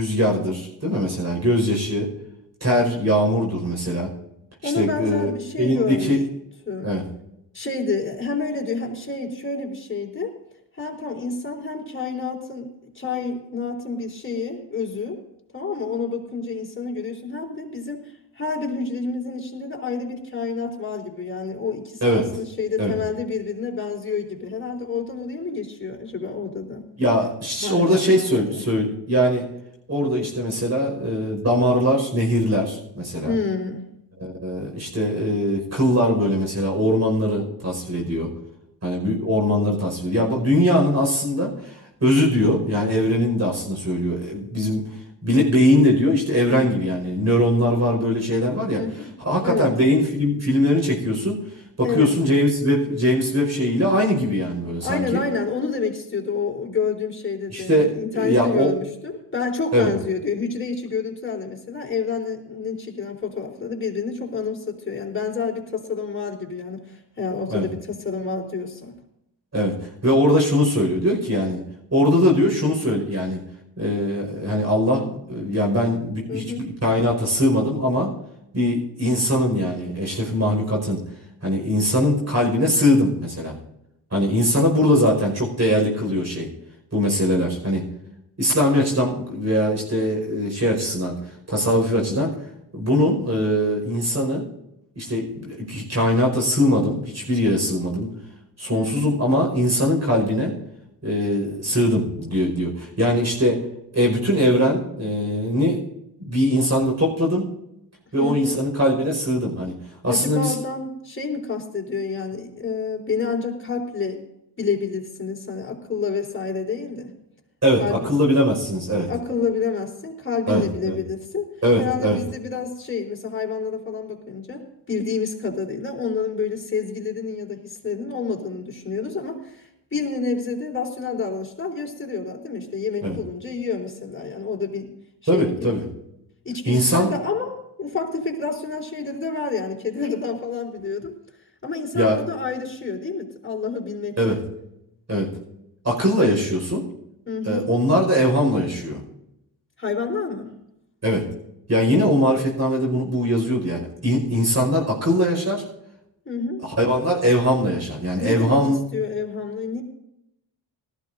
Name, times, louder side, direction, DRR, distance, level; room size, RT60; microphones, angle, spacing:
voice 1, 0.0-2.1 2.6-4.1 4.6-5.3 5.6-6.2 6.8-7.0 22.0-22.2 22.8-22.9 27.0-29.4 29.9-33.3 34.2-38.3 38.8-44.8 45.2-48.8 49.2-51.4 51.8-55.2 57.5-58.7 59.7-59.9 67.5-67.7 69.5-69.7 70.0-71.6 71.9-73.4 73.8-78.1 78.5-81.0 81.4-83.6 84.1-86.5 86.9-87.8 88.4-91.1 91.5-92.3 92.7-94.4 95.0-98.1 98.6-100.5 101.0-103.6 103.9-105.8 106.2-107.5 108.1-109.7 110.0-110.5 117.6-119.1 120.5-121.0 121.6-122.2 133.0-133.2 135.3-135.8 136.7-137.1 141.9-142.2 144.2-144.4 145.1-145.3 145.8-146.8 147.5-149.0 151.0-151.2 151.7-155.6 156.6-158.8, equal, 35° right, 0 dB, 5.2 m, -21 dB
voice 2, 4.6-6.1 6.7-7.0 7.5-10.3 10.8-15.2 15.5-18.0 18.3-26.8 27.6-28.6 33.3-33.8 37.4-37.5 46.5-46.9 48.7-49.1 49.4-49.7 51.8-52.1 54.8-68.9 76.3-76.7 98.6-99.1 108.2-108.6 110.1-114.2 114.6-117.1 117.8-118.1 118.9-121.5 121.8-134.9 135.3-135.7 136.5-141.1 141.6-144.4 147.3-147.7 149.8-150.6 156.3-156.6 158.2-159.8, left 5 dB, 25° left, -1 dB, 3.7 m, -28 dB
19.0 x 14.5 x 2.7 m, 0.81 s
cardioid pair, 70°, 47 cm